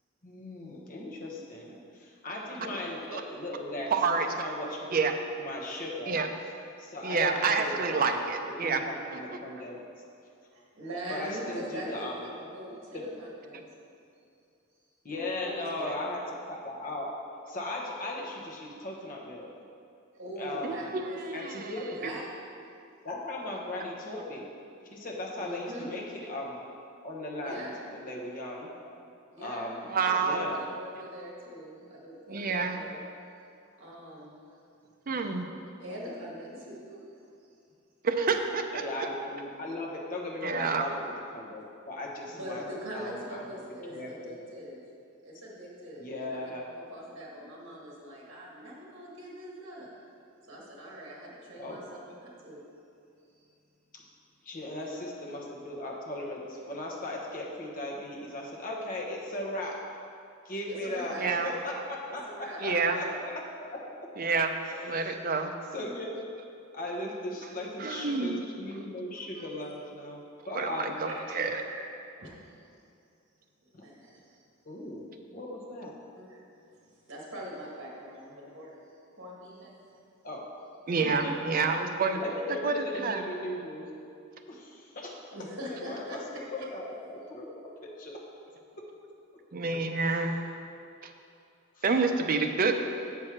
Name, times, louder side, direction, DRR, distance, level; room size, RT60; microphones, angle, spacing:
voice 1, 0.2-3.9 4.4-5.0 5.4-6.2 6.8-8.1 8.5-9.8 11.1-12.2 12.9-13.0 15.0-17.1 17.5-19.5 20.4-20.9 21.3-22.0 23.0-24.5 24.9-26.7 27.0-28.7 29.4-29.9 30.2-30.6 38.7-42.7 42.9-43.4 43.9-44.3 46.0-46.6 51.6-51.8 54.4-59.7 60.4-63.7 64.6-65.3 65.7-66.2 66.7-71.1 73.7-73.8 74.6-75.0 75.3-75.9 80.2-80.4 81.0-81.3 82.1-83.9 84.5-85.2 85.7-87.7 88.0-88.5 88.8-88.9 90.0-90.4 91.7-91.8, left 1 dB, 40° left, -2 dB, 1.1 m, -38 dB
voice 2, 1.3-1.8 2.5-2.9 10.5-13.6 15.1-16.0 20.1-21.2 21.5-21.6 22.0-22.2 25.3-25.9 27.4-27.7 29.3-33.0 33.8-34.6 35.1-35.2 35.8-37.0 42.3-44.8 45.2-49.9 50.5-52.6 54.7-55.0 60.7-61.3 62.1-63.3 67.3-67.7 69.3-69.5 71.0-71.9 72.2-72.3 73.6-74.4 75.8-75.9 76.1-78.8 79.2-79.8 85.3-86.7 89.6-90.2, right 1 dB, 65° right, -4 dB, 1.9 m, -43 dB
voice 3, 3.9-4.3 4.9-5.2 6.1-6.3 7.0-8.8 20.6-21.7 22.0-22.1 29.9-30.5 32.3-32.8 35.1-35.5 38.0-38.6 40.4-40.9 61.2-61.5 62.6-63.0 64.2-64.5 64.8-65.5 67.8-68.4 70.5-70.9 71.3-71.6 80.9-82.2 82.6-83.2 89.5-90.4 91.0-91.1 91.8-92.7, right 4 dB, 45° right, 5 dB, 0.5 m, -28 dB
7.5 x 4.7 x 5.9 m, 2.6 s
head